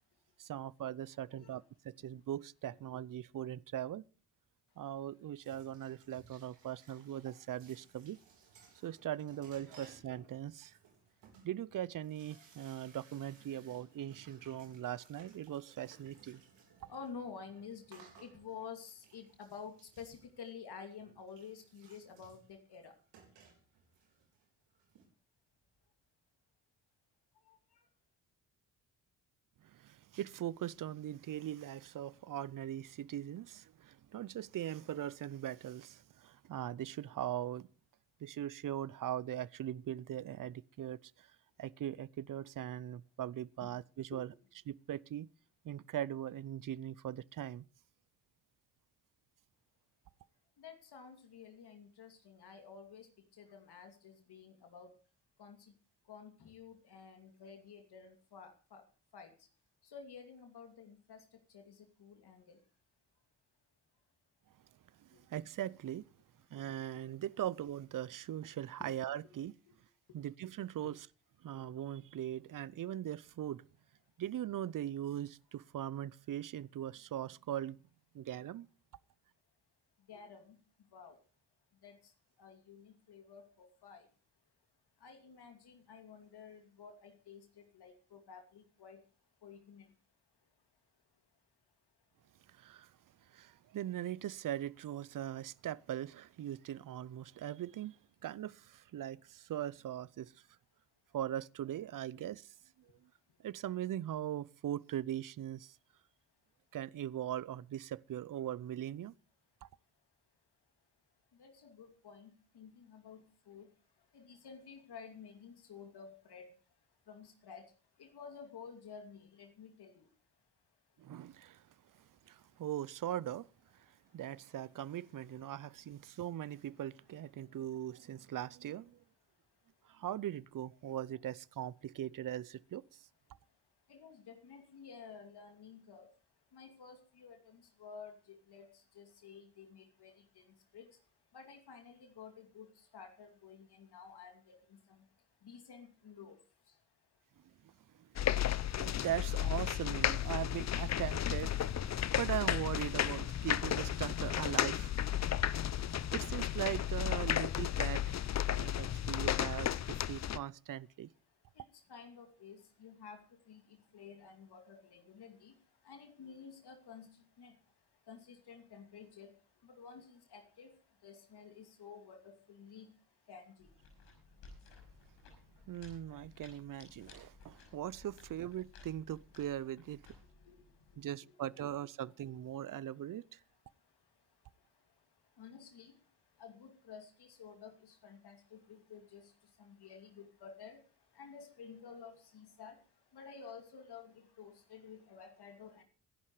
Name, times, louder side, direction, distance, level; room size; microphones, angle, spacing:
voice 1, 0.4-4.0 4.8-8.2 8.8-10.8 11.4-16.4 29.7-37.7 38.2-41.3 41.6-44.3 44.7-45.3 45.6-47.6 65.0-66.0 66.5-69.5 70.1-71.1 71.4-73.6 74.2-77.8 78.1-78.7 92.5-92.9 93.3-98.0 98.2-100.4 101.1-102.5 103.4-105.8 106.7-109.1 109.6-109.7 121.0-121.6 122.3-123.5 124.1-129.0 129.9-132.8 148.0-148.1 148.8-155.0 156.1-161.1 175.7-180.0 181.0-183.4, right 12 dB, 45° right, 0.6 m, -40 dB
sound 1, 5.4-25.1, right 6 dB, 70° right, 3.9 m, -62 dB
voice 2, 16.9-22.9 27.5-27.6 43.6-43.7 44.1-44.2 50.6-53.1 53.4-54.9 55.4-55.7 56.1-58.8 59.1-59.3 59.9-61.2 61.5-62.6 69.7-69.8 80.1-80.6 80.9-81.2 81.8-82.0 82.4-84.0 85.0-87.4 87.7-89.0 89.4-89.8 102.1-102.2 111.4-113.7 114.1-116.5 117.1-117.6 118.0-119.9 133.9-136.1 136.5-138.7 138.9-140.1 140.7-140.9 141.3-144.6 145.4-146.4 161.6-163.2 163.5-165.5 165.8-167.1 167.4-167.5 168.1-169.3 169.8-170.7 171.0-172.9 173.3-173.7 180.5-180.6 181.2-181.5 185.4-185.9 186.4-189.2 189.6-190.8 191.2-192.8 193.1-195.8, left 6 dB, 60° left, 2.6 m, -52 dB
sound 2, 148.2-160.4, left 11 dB, 40° left, 0.6 m, -33 dB
sound 3, 173.6-180.9, left 3 dB, 80° left, 5.9 m, -58 dB
24.0 x 11.0 x 3.2 m
hypercardioid pair, 45°, 44 cm